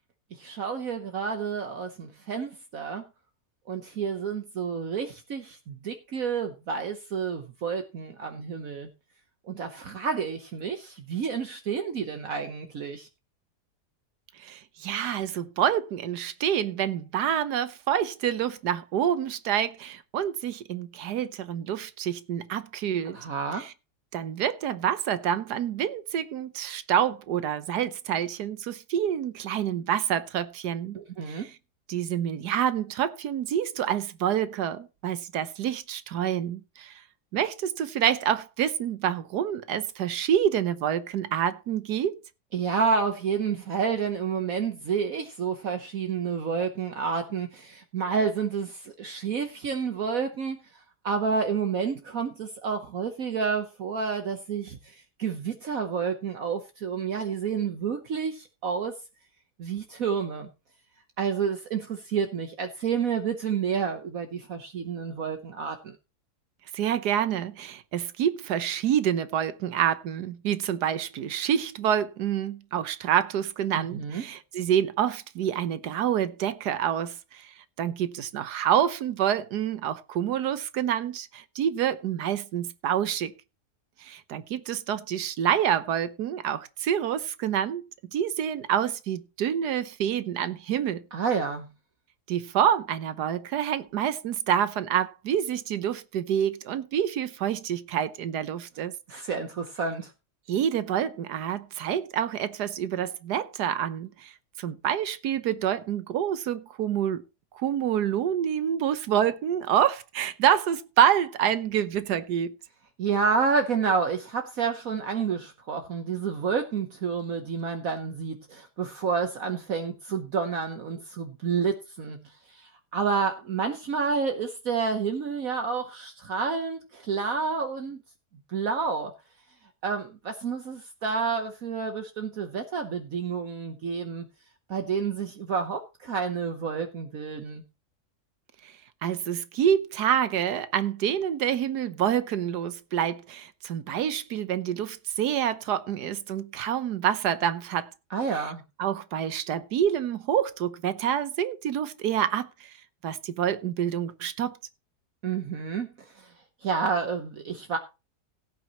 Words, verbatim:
Ich schaue hier gerade aus dem Fenster und hier sind so richtig dicke weiße Wolken am Himmel. Und da frage ich mich, wie entstehen die denn eigentlich? Ja, also Wolken entstehen, wenn warme, feuchte Luft nach oben steigt und sich in kälteren Luftschichten abkühlt. Aha, Dann wird der Wasserdampf an winzigen Staub- oder Salzteilchen zu vielen kleinen Wassertröpfchen. mhm. Diese Milliarden Tröpfchen siehst du als Wolke, weil sie das Licht streuen. Möchtest du vielleicht auch wissen, warum es verschiedene Wolkenarten gibt? Ja, auf jeden Fall, denn im Moment sehe ich so verschiedene Wolkenarten. Mal sind es Schäfchenwolken, aber im Moment kommt es auch häufiger vor, dass sich Gewitterwolken auftürmen. Ja, die sehen wirklich aus wie Türme. Also es interessiert mich. Erzähl mir bitte mehr über die verschiedenen Wolkenarten. Sehr gerne. Es gibt verschiedene Wolkenarten, wie zum Beispiel Schichtwolken, auch Stratus genannt. Mhm. Sie sehen oft wie eine graue Decke aus. Dann gibt es noch Haufenwolken, auch Cumulus genannt. Die wirken meistens bauschig. Dann gibt es noch die Schleierwolken, auch Cirrus genannt. Die sehen aus wie dünne Fäden am Himmel. Ah ja. Die Form einer Wolke hängt meistens davon ab, wie sich die Luft bewegt und wie viel Feuchtigkeit in der Luft ist. Ist ja interessant. Jede Wolkenart zeigt auch etwas über das Wetter an. Zum Beispiel bedeuten große Cumul Cumulonimbuswolken oft, dass es bald ein Gewitter gibt. Ja, genau. Ich habe es ja schon angesprochen, diese Wolkentürme, die man dann sieht, bevor es anfängt zu donnern und zu blitzen. Aber manchmal ist der Himmel ja auch strahlend klar und blau. Ähm, was muss es da für bestimmte Wetterbedingungen geben, bei denen sich überhaupt keine Wolken bilden? Also es gibt Tage, an denen der Himmel wolkenlos bleibt, zum Beispiel wenn die Luft sehr trocken ist und kaum Wasserdampf hat. Ah ja. Auch bei stabilem Hochdruckwetter sinkt die Luft eher ab, was die Wolkenbildung stoppt. Mhm. Ja, äh, ich war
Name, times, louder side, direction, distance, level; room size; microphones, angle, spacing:
voice 1, 0.3-3.0 3.7-8.9 9.5-13.1 23.0-23.7 30.9-31.5 42.5-59.0 59.6-60.5 61.2-66.0 73.7-74.2 91.1-91.7 99.1-100.1 113.0-128.0 128.5-129.1 129.8-134.3 134.7-137.6 148.1-148.6 155.2-156.3 156.6-157.8, right 5 dB, 60° right, 1.4 m, -29 dB
voice 2, 14.4-23.2 23.6-23.7 24.1-31.0 31.3-31.4 31.9-36.9 37.3-42.2 66.7-77.5 77.8-83.3 84.0-87.8 88.1-91.1 92.3-98.9 100.5-104.3 104.6-107.2 107.5-112.6 138.6-138.7 139.0-147.9 148.8-152.7 153.0-154.6, right 9 dB, 90° right, 1.4 m, -27 dB
16.5 x 9.0 x 3.0 m
omnidirectional pair, 1.7 m